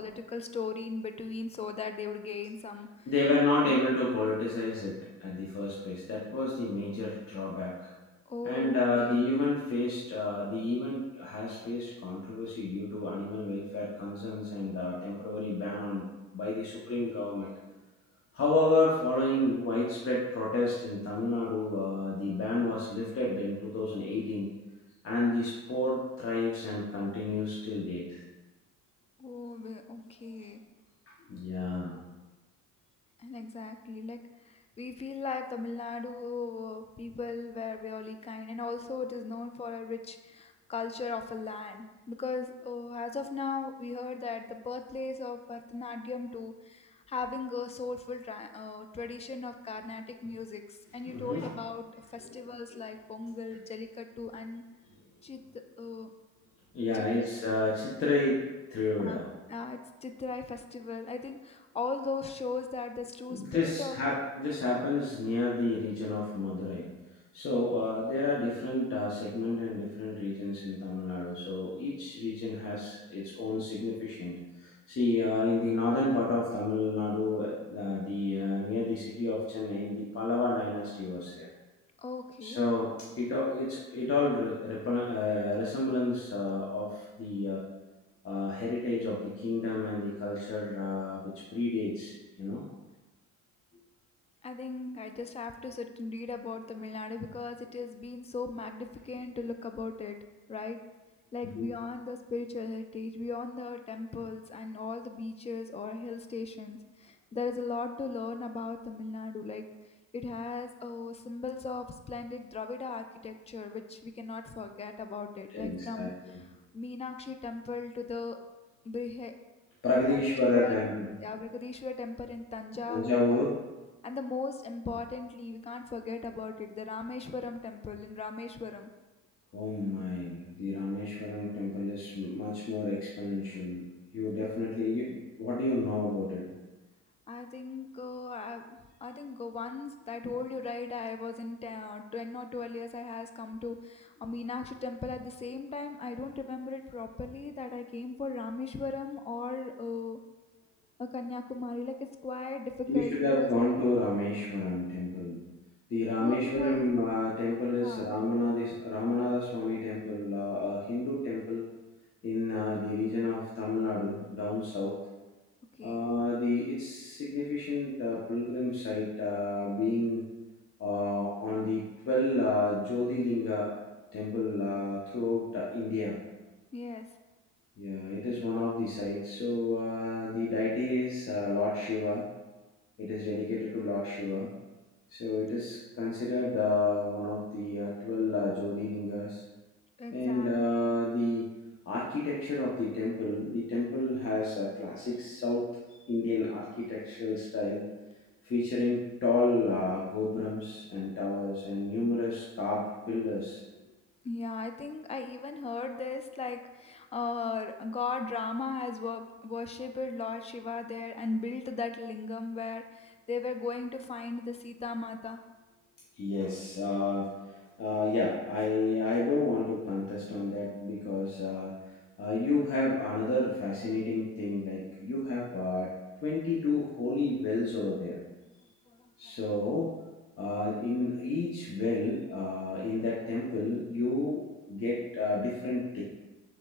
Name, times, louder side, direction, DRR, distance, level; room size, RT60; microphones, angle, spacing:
voice 1, 0.0-3.1 3.6-3.7 8.3-9.2 29.2-30.6 33.2-54.7 55.2-56.1 56.9-57.3 59.0-59.2 59.5-64.0 82.0-82.6 94.4-100.2 100.5-100.8 101.3-109.7 110.1-116.4 116.7-118.4 118.8-119.3 120.0-120.2 120.5-120.7 121.2-123.5 124.0-128.9 134.4-134.5 137.3-150.2 151.0-153.5 156.2-156.9 157.8-158.1 165.7-166.0 176.7-177.1 190.0-190.9 203.7-204.0 204.2-215.4 228.9-229.4, left 4 dB, 20° left, 8 dB, 0.3 m, -38 dB
voice 2, 3.1-7.9 8.4-16.1 16.3-17.5 18.3-24.5 25.0-28.2 31.3-32.0 51.1-51.5 52.2-52.3 56.7-58.4 58.7-59.2 63.3-66.9 67.3-81.5 82.4-87.6 88.2-92.6 101.6-101.7 115.5-116.4 119.8-121.1 122.9-123.5 129.5-133.8 134.1-136.5 152.9-155.4 155.9-161.6 162.2-165.0 165.8-170.2 170.8-173.7 174.1-176.2 177.8-182.3 183.0-184.5 185.1-189.4 190.1-191.5 191.9-195.6 195.9-197.9 198.4-203.6 216.2-221.7 222.2-225.9 226.2-228.2 229.2-229.9 230.4-234.4 234.7-236.0, left 2 dB, 45° left, -4 dB, 0.8 m, -31 dB
6.2 x 3.6 x 2.3 m, 1.1 s
cardioid pair, 90°, 30 cm